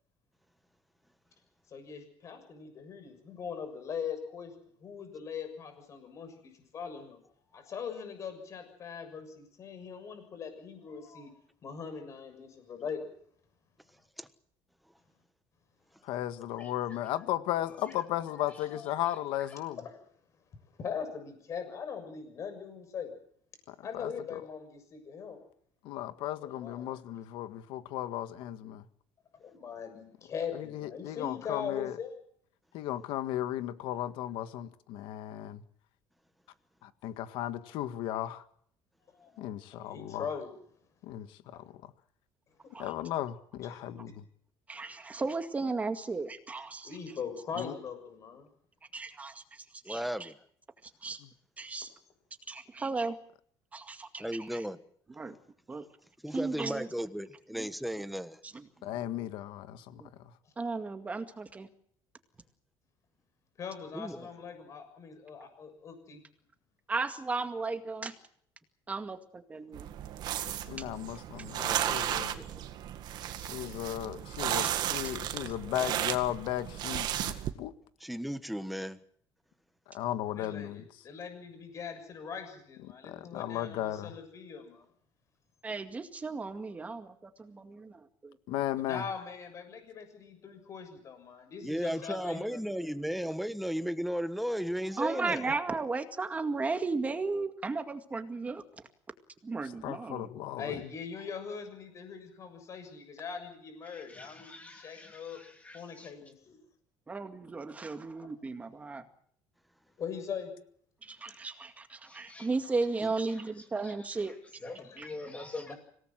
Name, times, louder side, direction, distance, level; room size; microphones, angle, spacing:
voice 1, 1.7-4.5 4.8-7.2 7.5-11.3 11.6-13.1 18.4-18.9 19.8-19.9 20.8-23.1 23.8-25.4 26.4-27.0 29.3-32.2 39.0-40.6 43.6-43.8 46.8-48.5 63.6-66.2 80.3-84.9 88.9-92.9 94.5-95.3 100.6-105.4 105.7-106.6 110.0-110.5 115.7-115.8, left 6 dB, 40° left, 6.8 m, -41 dB
voice 2, 16.0-19.8 23.7-24.4 25.8-28.9 30.5-32.0 32.7-35.6 36.8-38.4 39.4-40.3 41.0-41.9 42.8-44.2 47.6-47.7 51.2-51.3 58.8-60.0 70.7-72.4 73.4-77.7 79.9-80.8 83.0-84.1 88.5-89.1 99.8-100.9, left 13 dB, 80° left, 1.7 m, -36 dB
voice 3, 16.5-17.1 17.9-18.0 18.5-18.7 19.0-19.6 103.8-106.1 112.0-112.5 113.3-115.7, left 3 dB, 15° left, 2.8 m, -47 dB
voice 4, 44.7-46.9 48.9-50.3 50.8-51.2 51.6-51.9 52.5-53.2 53.7-54.6 55.2-55.4 55.7-55.9 56.3-56.9 57.5-57.7 58.4-59.1 60.0-60.1 60.6-61.7 66.9-68.2 68.9-69.9 70.8-70.9 74.6-74.8 75.0-75.1 85.6-88.4 95.0-98.6 99.4-100.3 107.1-109.1 111.0-114.3 115.0-115.1, right 3 dB, 15° right, 2.1 m, -35 dB
voice 5, 49.8-50.3 54.2-54.8 56.2-58.4 63.9-64.3 71.6-72.6 78.0-79.0 91.6-95.5 113.0-113.1, equal, ahead, 1.3 m, -35 dB
sound 1, 69.7-77.5, right 11 dB, 55° right, 1.9 m, -34 dB
26.0 x 18.5 x 7.7 m
cardioid pair, 155°, 8 cm